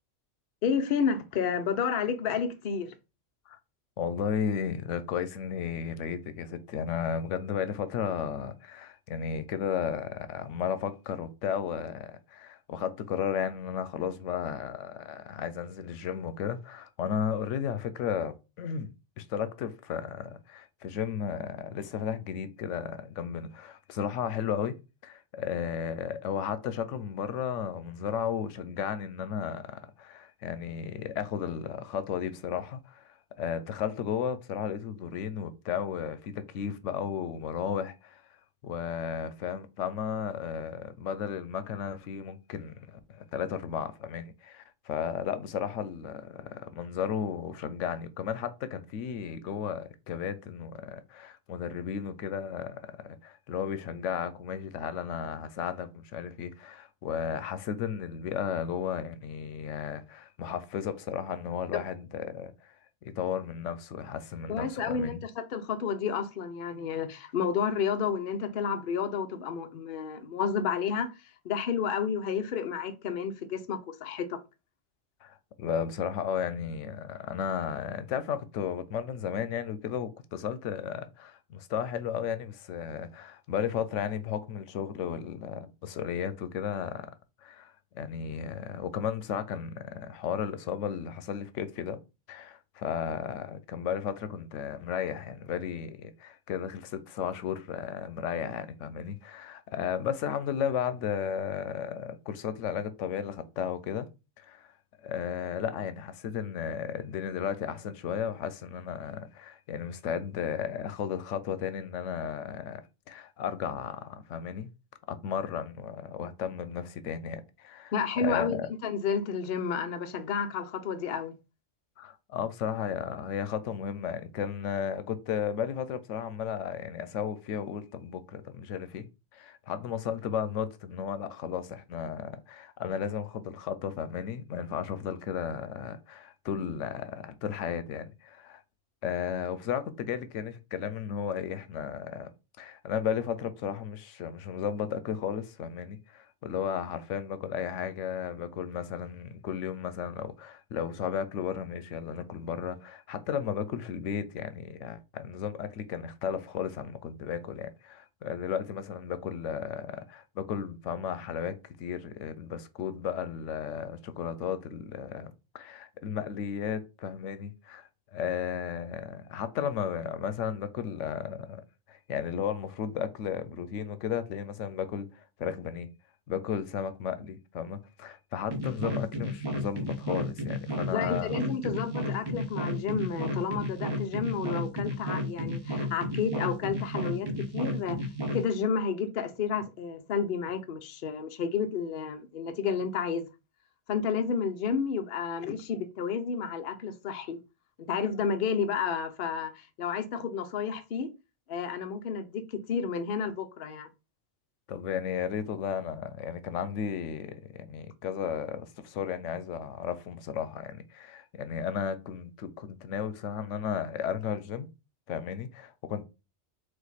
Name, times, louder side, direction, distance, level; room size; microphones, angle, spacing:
voice 1, 0.6-2.9 61.7-61.8 64.5-71.1 71.4-74.4 117.9-121.4 180.9-188.1 188.3-193.3 193.9-197.4 197.9-201.1 201.5-203.9, left 6 dB, 55° left, 0.7 m, -31 dB
voice 2, 4.0-18.9 19.2-24.7 25.0-38.2 38.6-62.7 63.0-65.2 75.2-87.1 87.4-92.0 92.3-104.1 104.4-104.7 105.0-112.8 113.1-114.7 115.1-117.9 118.2-118.7 122.0-129.0 129.3-138.6 139.0-142.3 142.6-171.6 171.9-175.9 176.3-181.4 181.6-181.7 204.7-214.7 215.1-216.0, left 8 dB, 90° left, 0.9 m, -34 dB
sound 1, 178.5-188.4, left 1 dB, 20° right, 0.9 m, -32 dB
4.3 x 2.5 x 4.0 m
omnidirectional pair, 1.2 m